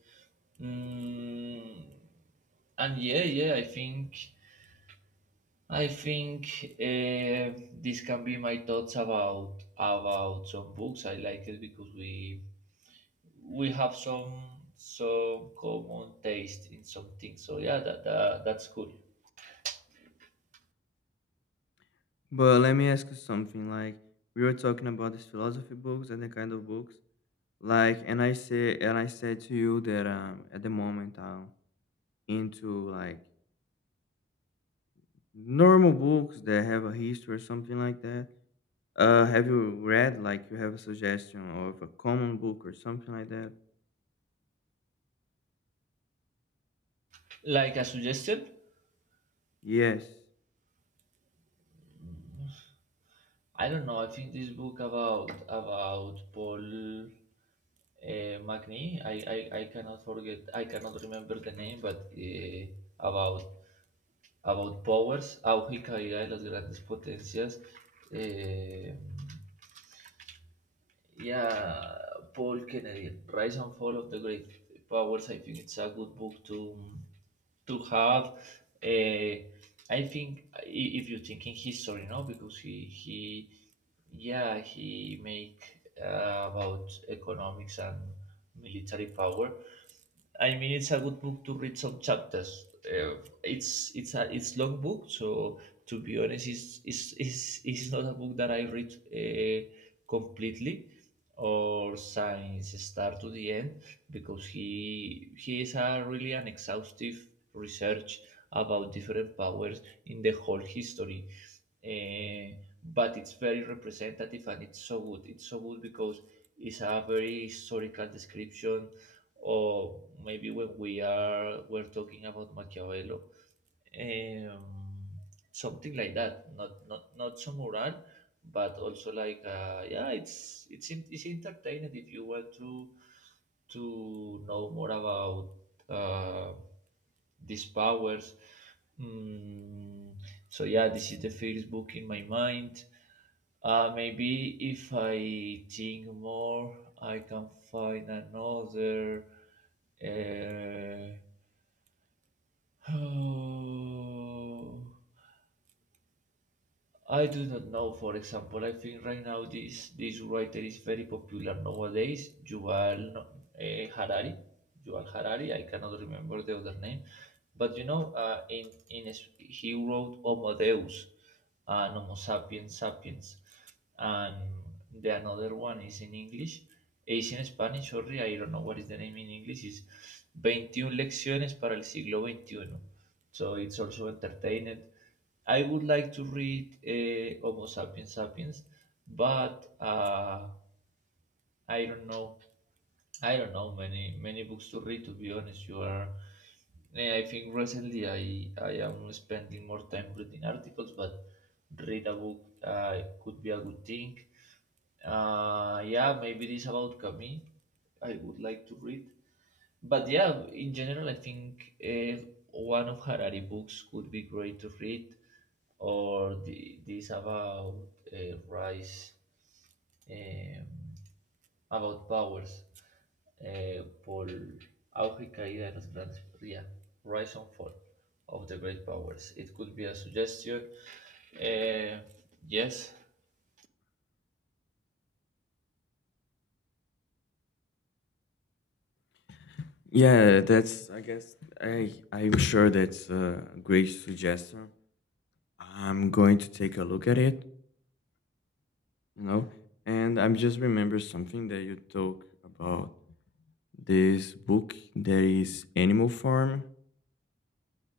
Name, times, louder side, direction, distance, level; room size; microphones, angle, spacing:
voice 1, 0.6-2.0 2.8-4.7 5.7-12.4 12.9-13.0 13.4-18.9 19.4-20.1 47.4-48.5 52.0-52.7 53.5-57.1 58.0-62.7 63.0-63.4 64.4-69.4 69.9-70.4 71.2-74.4 74.7-77.0 77.7-79.4 79.9-83.4 84.1-88.2 88.5-89.8 90.3-100.8 101.4-107.2 107.5-111.6 111.8-112.6 112.8-116.2 116.6-123.2 123.9-125.2 125.5-128.0 128.4-133.2 133.7-135.5 135.9-136.6 137.4-138.7 139.0-142.8 143.6-149.4 150.0-151.2 152.8-154.9 157.1-164.4 164.8-167.3 167.6-171.1 171.7-173.7 174.0-176.6 177.1-182.8 183.3-184.8 185.5-188.6 189.1-190.5 191.7-192.3 193.2-196.5 196.9-201.1 201.7-204.1 204.4-204.5 205.0-207.4 208.0-209.0 209.8-212.3 212.5-215.0 215.8-219.1 220.1-221.0 221.7-222.6 223.4-224.6 224.9-226.7 227.0-227.7 228.3-232.0 232.4-233.0, right 2 dB, 45° right, 0.6 m, -35 dB
voice 2, 22.3-23.9 24.4-26.8 27.6-31.5 32.3-33.2 35.3-38.3 39.0-41.8 42.0-43.5 49.6-50.0 239.6-244.7 245.6-247.3 249.2-249.5 249.9-252.1 252.6-252.9 253.9-256.6, left 5 dB, 75° left, 0.4 m, -27 dB
9.5 x 4.3 x 4.9 m
head